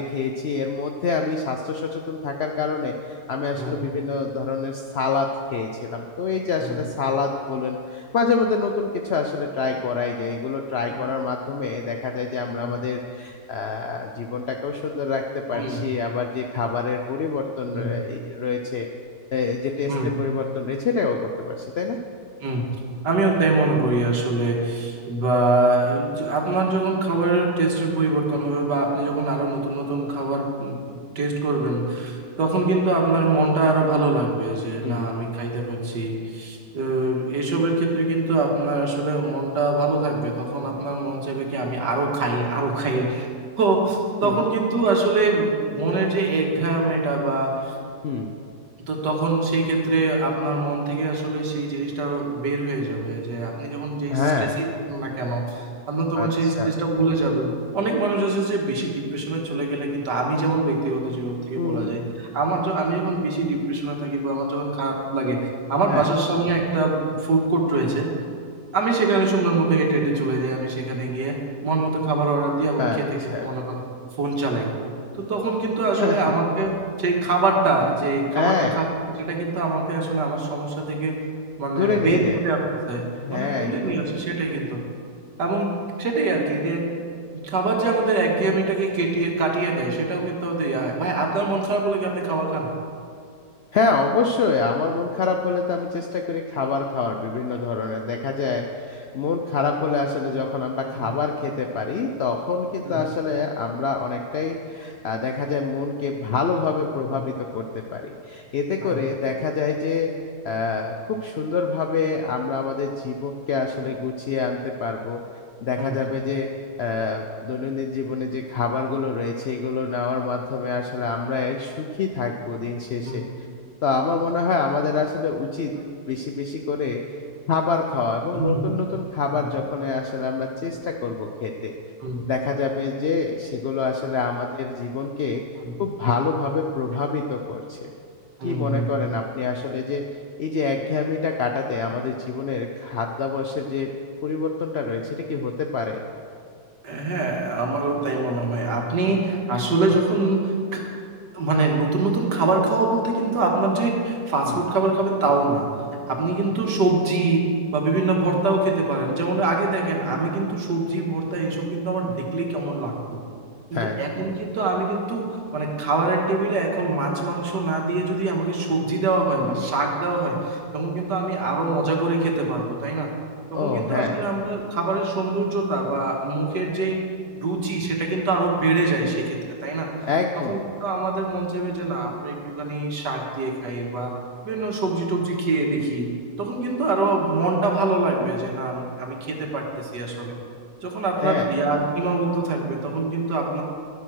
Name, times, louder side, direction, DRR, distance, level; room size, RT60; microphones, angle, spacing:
voice 1, 0.0-18.9 19.3-22.0 34.8-35.1 44.2-44.5 48.0-48.3 54.1-54.6 56.2-56.7 61.6-61.9 65.9-66.0 72.8-73.0 73.3-73.5 76.0-76.4 78.3-78.8 81.7-82.4 83.2-83.9 93.7-110.1 110.4-115.2 115.6-123.3 123.8-125.7 126.1-127.2 127.5-131.7 132.3-135.4 135.8-137.9 138.4-140.0 140.4-143.9 144.2-146.0 154.5-154.6 163.7-164.0 169.4-169.6 173.5-174.2 180.0-180.6 191.2-191.5, left 5 dB, 65° left, 4 dB, 0.6 m, -26 dB
voice 2, 15.5-15.8 17.7-17.9 19.9-20.1 22.4-22.6 23.0-43.3 43.6-47.8 48.9-66.9 67.2-68.1 68.7-71.3 71.6-73.8 74.2-74.7 75.3-78.9 79.2-81.1 81.6-82.6 82.9-84.8 85.4-85.7 86.0-86.8 87.4-92.7 100.9-101.1 102.9-103.0 108.8-109.0 115.8-116.0 123.0-123.2 125.7-125.8 128.3-128.6 129.3-129.5 132.0-132.2 135.6-135.7 138.4-138.9 146.8-150.8 151.3-155.7 156.1-163.2 163.7-173.1 173.5-177.0 177.4-180.1 180.4-184.1 184.4-186.1 186.4-190.3 190.8-193.6, right 3 dB, 85° right, 0 dB, 2.1 m, -24 dB
11.5 x 8.2 x 6.2 m, 2.4 s
omnidirectional pair, 1.8 m